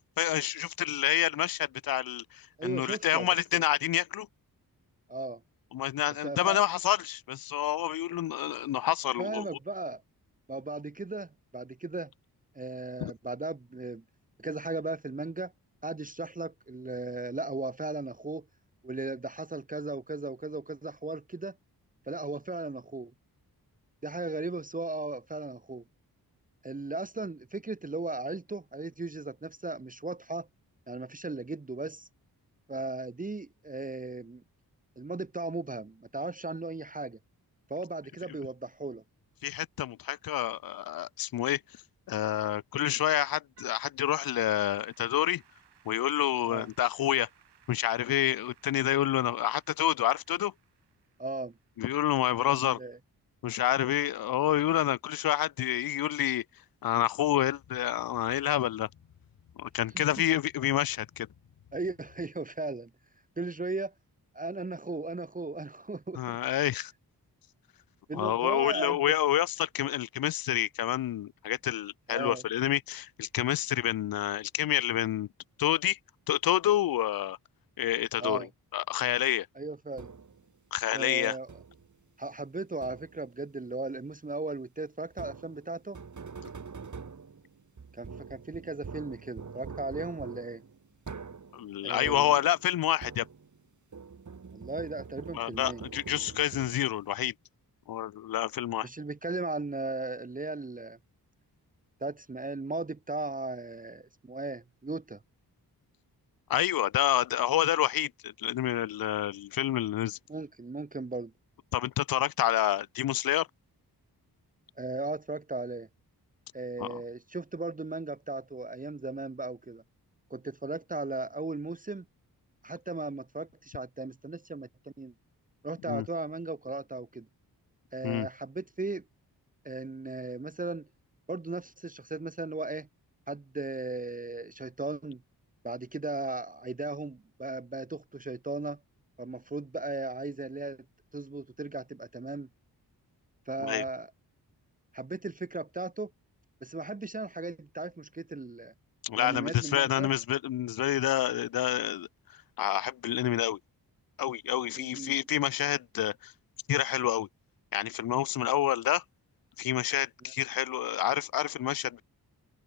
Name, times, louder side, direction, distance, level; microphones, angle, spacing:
voice 1, 0.2-4.3 5.7-9.5 13.0-13.1 39.4-41.6 42.1-45.4 45.9-47.3 47.7-50.5 51.8-52.8 53.4-56.4 56.8-58.9 59.6-61.3 66.2-66.9 68.1-75.3 75.6-76.0 76.3-77.4 77.8-78.5 78.7-79.5 80.7-81.4 91.5-93.3 95.3-97.3 97.9-98.9 106.5-110.2 111.7-113.5 116.8-117.0 125.9-126.1 128.0-128.3 143.6-143.8 149.0-152.1 152.6-153.6 154.2-156.3 156.7-157.3 157.7-159.0 159.6-162.0, left 12 dB, 60° left, 0.5 m, -28 dB
voice 2, 2.6-3.6 5.1-5.4 6.2-6.6 9.2-10.0 10.5-12.1 12.5-14.0 14.4-15.5 15.8-18.5 18.8-21.6 22.1-23.1 24.0-25.8 26.6-30.5 30.9-32.1 32.7-34.4 35.0-37.2 37.7-39.0 46.5-46.7 51.2-51.5 52.4-53.0 59.9-60.0 61.7-62.9 63.4-63.9 64.3-66.4 68.1-69.0 72.1-72.4 78.2-78.5 79.6-80.1 80.9-81.5 82.2-86.0 87.9-90.6 91.8-92.3 94.5-95.9 98.8-101.0 102.0-105.2 110.3-111.3 114.8-115.9 116.5-119.8 120.3-122.0 122.6-124.7 125.0-125.1 125.6-127.3 127.9-129.0 129.6-130.9 131.3-132.9 133.3-135.2 135.6-138.8 139.2-140.8 141.1-142.5 143.5-144.1 144.9-146.1 146.6-148.7 149.1-150.1 154.8-155.2, right 2 dB, 20° right, 0.8 m, -36 dB
Applause / Keyboard (musical), 43.6-52.9, right 8 dB, 90° right, 4.7 m, -64 dB
Boat Water vehicle, 57.2-62.3, left 8 dB, 80° left, 2.6 m, -60 dB
sound 1, 80.0-80.5 81.5-82.0 82.8-83.4 85.1-93.6 93.9-97.1, right 5 dB, 45° right, 2.6 m, -45 dB
cardioid pair, 70°, 39 cm